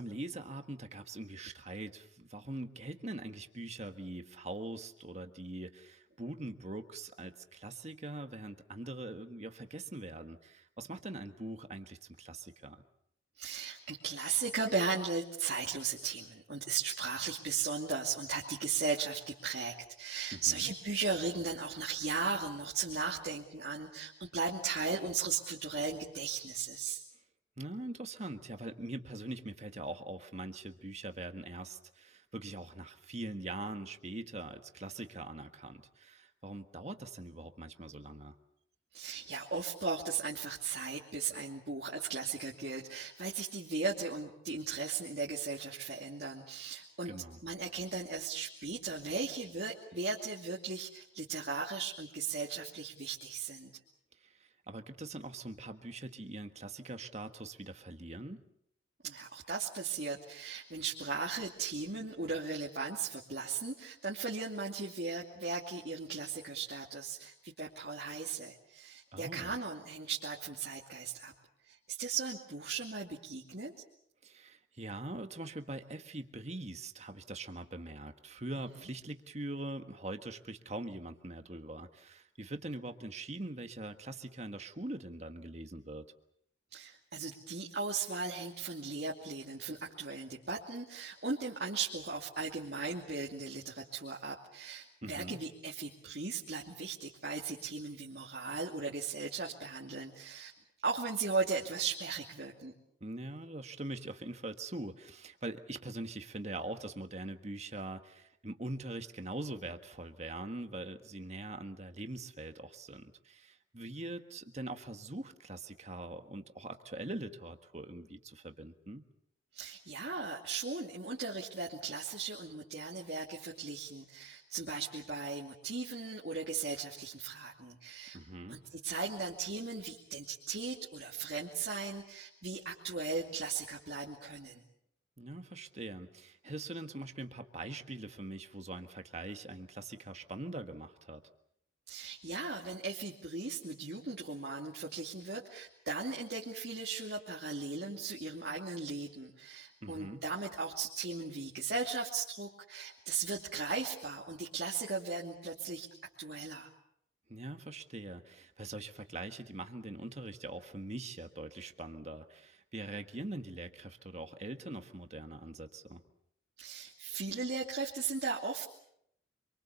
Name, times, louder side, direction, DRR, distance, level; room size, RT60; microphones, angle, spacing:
voice 1, 0.0-12.8 20.3-20.7 27.6-38.3 47.0-47.4 54.2-58.4 69.1-69.5 74.2-86.0 95.0-95.4 103.0-119.0 128.1-128.7 135.2-141.2 149.8-150.2 157.3-166.0, right 2 dB, 35° right, 7 dB, 1.5 m, -43 dB
voice 2, 13.3-27.0 38.9-47.1 47.4-53.7 59.0-71.3 71.7-73.7 86.7-100.5 100.8-102.7 119.5-128.2 128.5-134.6 141.9-155.9 156.2-156.7 166.6-168.6, right 4 dB, 60° right, -3 dB, 2.6 m, -37 dB
27.0 x 23.5 x 7.1 m, 0.74 s
head